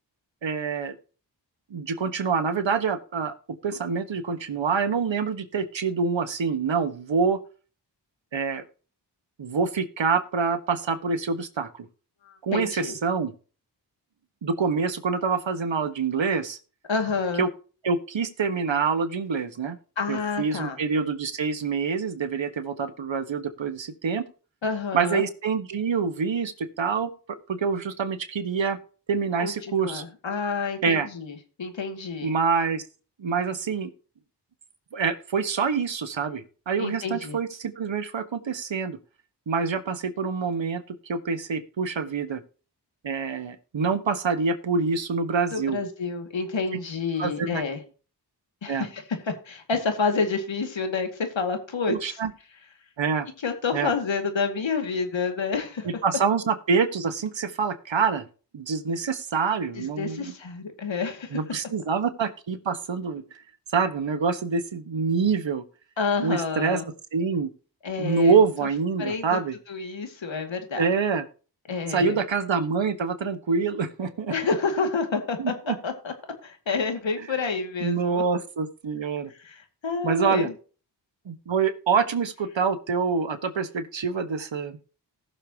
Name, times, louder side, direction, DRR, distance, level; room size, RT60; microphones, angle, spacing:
voice 1, 0.4-0.9 1.7-3.3 3.6-7.4 8.3-8.6 9.4-11.9 12.4-13.3 14.4-16.6 17.4-17.5 17.8-19.8 20.1-24.2 24.9-28.8 29.1-30.0 30.8-31.1 32.2-32.8 33.2-33.9 34.9-39.0 39.5-42.4 43.0-45.8 47.2-47.6 48.7-48.9 51.9-52.3 53.0-53.3 53.7-53.9 55.8-58.2 58.5-60.3 61.3-63.2 63.7-65.6 66.2-66.8 67.1-67.5 68.0-69.5 70.8-71.2 71.9-74.3 75.4-75.8 77.8-79.3 80.0-80.5 81.2-84.8, right 5 dB, 85° right, 10 dB, 1.5 m, -26 dB
voice 2, 12.2-13.0 16.9-17.5 20.0-20.8 24.6-25.2 29.4-32.3 36.8-37.4 45.5-47.8 48.6-49.0 49.4-52.2 53.4-55.9 59.8-61.4 66.0-66.8 67.8-68.4 69.0-69.4 69.7-70.9 71.7-72.2 74.3-76.1 76.4-78.2 79.4-80.5, left 4 dB, 90° left, 6 dB, 2.4 m, -29 dB
19.0 x 6.9 x 2.9 m, 0.38 s
cardioid pair, 50°, 44 cm